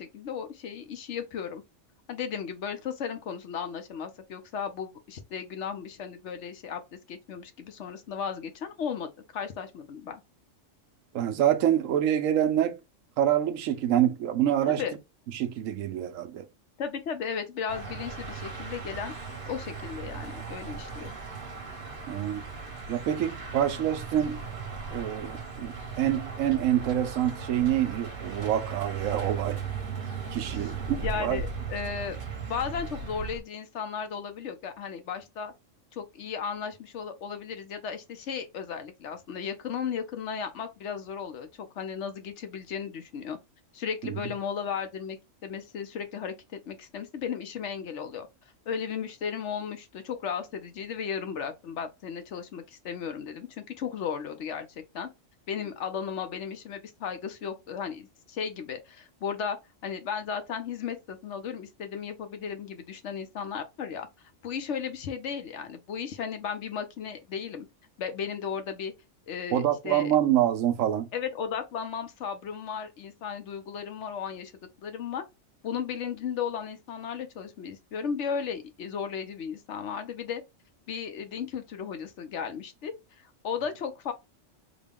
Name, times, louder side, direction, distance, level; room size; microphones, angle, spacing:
voice 1, 0.0-1.6 2.1-6.8 7.1-10.2 14.8-14.9 16.8-19.1 19.5-21.1 30.5-30.7 31.0-35.5 35.9-43.4 43.7-48.3 48.7-54.7 54.9-55.1 55.5-59.6 59.8-64.1 64.4-67.7 68.0-68.9 69.3-70.1 71.1-74.5 74.8-75.2 75.6-80.4 80.9-84.1, left 7 dB, 65° left, 1.0 m, -35 dB
voice 2, 11.1-12.8 13.2-14.8 15.3-16.5 22.1-22.4 22.9-24.4 24.9-29.6 30.3-31.4 44.0-44.1 69.5-71.1, right 11 dB, 85° right, 1.0 m, -26 dB
sound 1, 17.7-33.4, right 5 dB, 45° right, 1.4 m, -37 dB
3.7 x 2.2 x 3.4 m
omnidirectional pair, 1.3 m